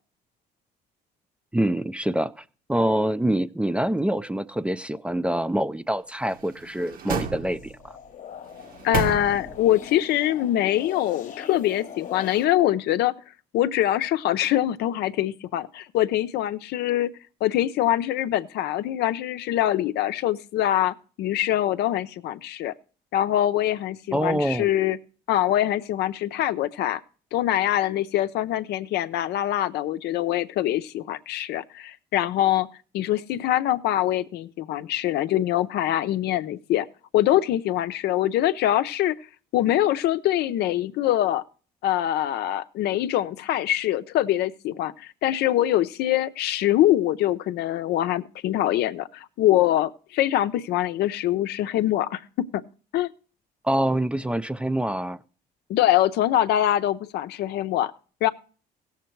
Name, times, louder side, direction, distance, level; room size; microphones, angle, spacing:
voice 1, 1.5-2.4 2.7-7.9 24.1-24.7 53.6-55.2, right 1 dB, 5° right, 0.4 m, -25 dB
sound 1, 6.2-7.9 8.5-9.8 10.1-10.2, right 5 dB, 55° right, 1.0 m, -32 dB
sound 2, 7.3-12.5, left 8 dB, 50° left, 1.0 m, -42 dB
voice 2, 8.8-13.1 13.5-17.1 17.4-22.7 23.1-25.0 25.3-27.0 27.3-32.7 32.9-36.9 37.1-39.1 39.5-41.4 41.8-52.2 52.5-52.6 52.9-53.1 55.7-57.9 58.2-58.3, left 13 dB, 75° left, 0.6 m, -24 dB
16.0 x 7.3 x 4.5 m
cardioid pair, 110°, 17 cm